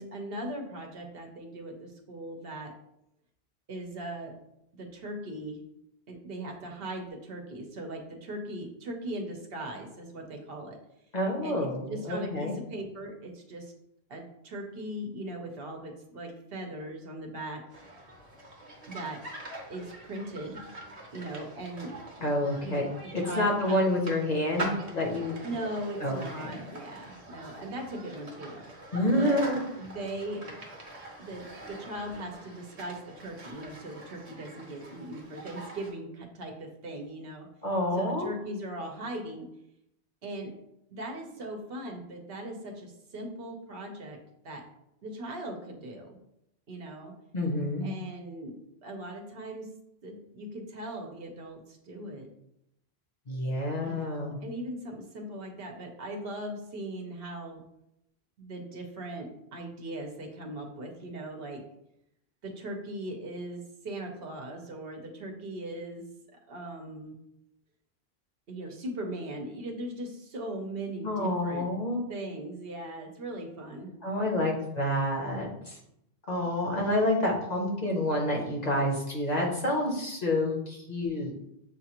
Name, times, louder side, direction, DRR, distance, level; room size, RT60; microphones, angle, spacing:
voice 1, 0.0-2.7 3.7-4.4 4.8-5.6 6.1-10.8 11.4-13.7 14.1-17.6 18.9-19.2 19.7-20.6 21.1-21.9 22.6-22.9 23.2-23.8 25.4-28.7 29.1-29.4 29.8-30.4 31.2-37.5 38.0-39.5 40.2-40.5 40.9-44.2 44.4-44.6 45.0-46.2 46.7-47.1 47.8-49.7 50.0-52.3 53.8-57.6 58.4-61.6 62.4-66.1 66.4-67.1 68.5-71.7 72.1-73.9, right 1 dB, 65° right, 2 dB, 0.9 m, -39 dB
voice 2, 11.1-12.6 22.2-22.9 23.1-25.4 26.0-26.6 28.9-29.6 37.6-38.3 47.3-47.9 53.3-54.4 71.0-72.0 74.0-75.8 76.2-81.3, left 1 dB, 45° left, -1 dB, 0.9 m, -28 dB
sound 1, 17.7-35.9, right 1 dB, 40° right, 0.9 m, -44 dB
6.8 x 2.4 x 2.9 m, 0.81 s
omnidirectional pair, 1.1 m